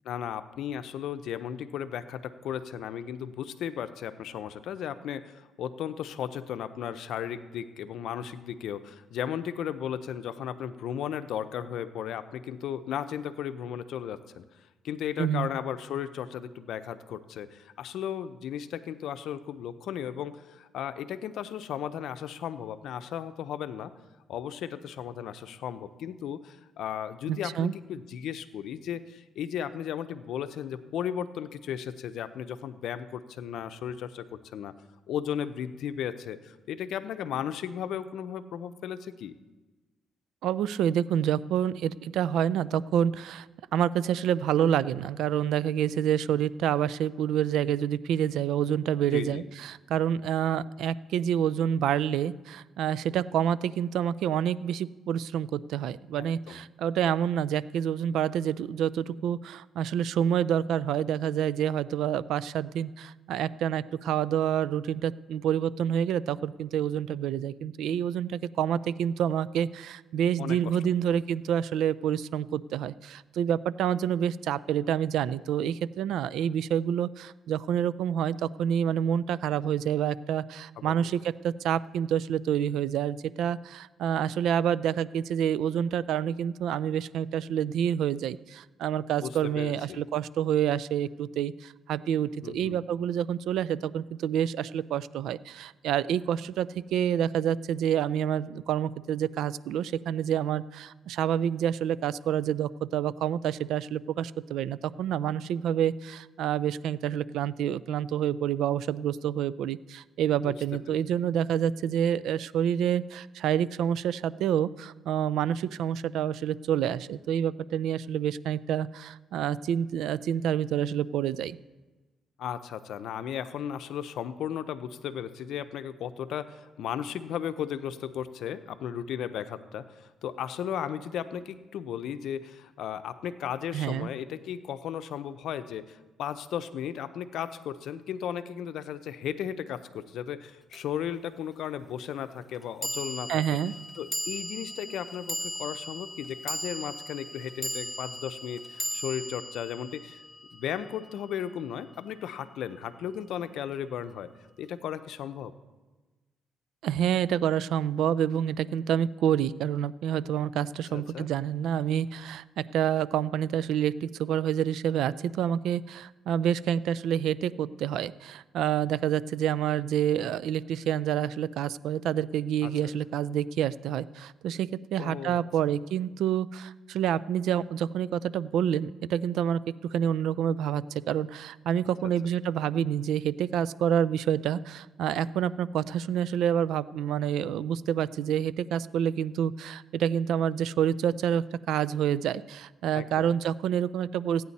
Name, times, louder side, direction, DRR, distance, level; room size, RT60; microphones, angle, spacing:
voice 1, 0.0-14.4 14.8-23.9 24.3-34.7 35.1-39.3 49.1-49.4 56.2-56.6 70.4-70.8 80.8-81.1 89.2-90.0 92.4-92.8 110.9-111.0 122.4-143.6 144.0-150.2 150.5-154.3 154.6-155.5 160.9-161.3 172.6-172.7 175.0-175.4 192.9-193.3, left 9 dB, 80° left, 12 dB, 0.6 m, -35 dB
voice 2, 15.2-15.5 27.3-27.7 40.4-43.5 43.7-121.6 133.7-134.1 143.3-143.7 156.8-179.6 179.9-194.4, right 9 dB, 80° right, 18 dB, 0.3 m, -28 dB
sound 1, 140.7-140.8 142.8-151.2, equal, ahead, 0.8 m, -37 dB
16.0 x 9.3 x 4.2 m, 1.2 s
cardioid pair, 90°, 0 cm